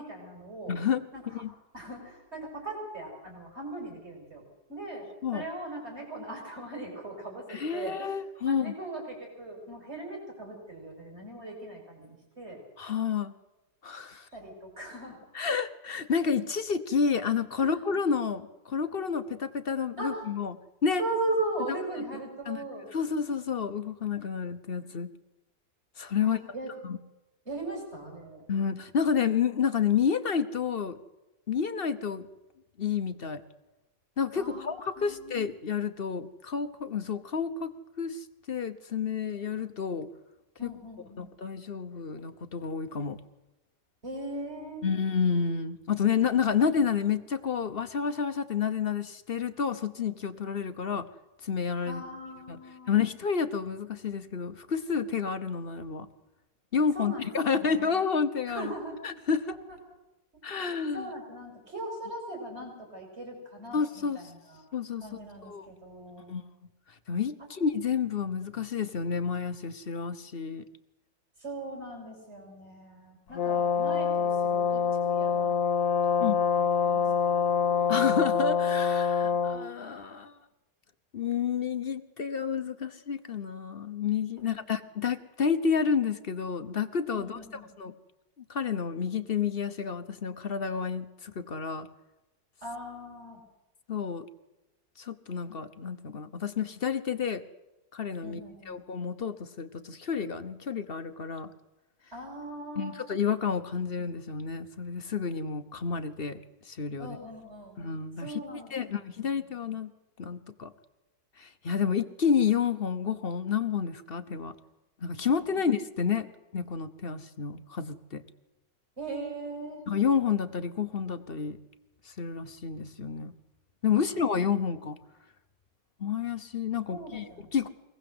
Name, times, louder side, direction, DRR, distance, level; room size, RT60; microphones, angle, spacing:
voice 1, 0.0-0.8 1.1-1.4 1.7-12.6 14.3-15.2 17.6-17.8 20.0-20.3 21.0-22.9 26.2-26.7 27.4-28.4 34.4-35.4 40.6-41.3 44.0-44.9 46.4-46.7 51.8-52.9 56.9-58.0 58.5-59.0 59.7-59.8 60.5-64.6 65.0-66.4 71.4-75.6 76.0-77.5 79.2-79.3 84.4-84.6 87.1-87.7 92.6-93.4 98.2-98.8 102.1-103.0 107.0-107.8 108.2-109.6 115.5-115.7 119.0-119.8 124.0-124.3 126.9-127.6, right 2 dB, 35° right, 1 dB, 6.2 m, -39 dB
voice 2, 0.7-1.0 1.4-1.5 5.2-5.4 7.5-8.7 12.8-13.3 13.8-14.3 15.3-20.5 20.8-21.0 22.5-22.6 22.9-25.1 26.0-26.4 26.8-27.0 28.5-31.0 31.5-32.3 32.8-33.4 34.2-40.1 40.6-40.7 41.2-43.2 44.8-51.1 51.4-52.0 52.5-52.6 52.9-56.1 56.7-58.7 59.0-59.5 60.4-61.1 63.7-64.2 64.7-65.7 66.3-66.4 67.1-70.6 76.2-76.4 77.9-80.4 81.1-87.4 87.8-87.9 88.5-91.9 93.9-94.3 95.0-97.4 97.9-98.4 98.7-101.5 102.8-106.4 106.7-107.2 107.8-109.9 110.2-110.7 111.4-114.5 115.0-116.3 116.5-118.2 119.9-121.6 122.1-123.3 123.8-125.0 126.0-127.2 127.5-127.7, left 6 dB, 40° left, 9 dB, 0.9 m, -30 dB
Brass instrument, 73.3-79.6, left 7 dB, 60° left, 1.9 m, -26 dB
23.5 x 19.0 x 7.8 m, 1.0 s
omnidirectional pair, 2.0 m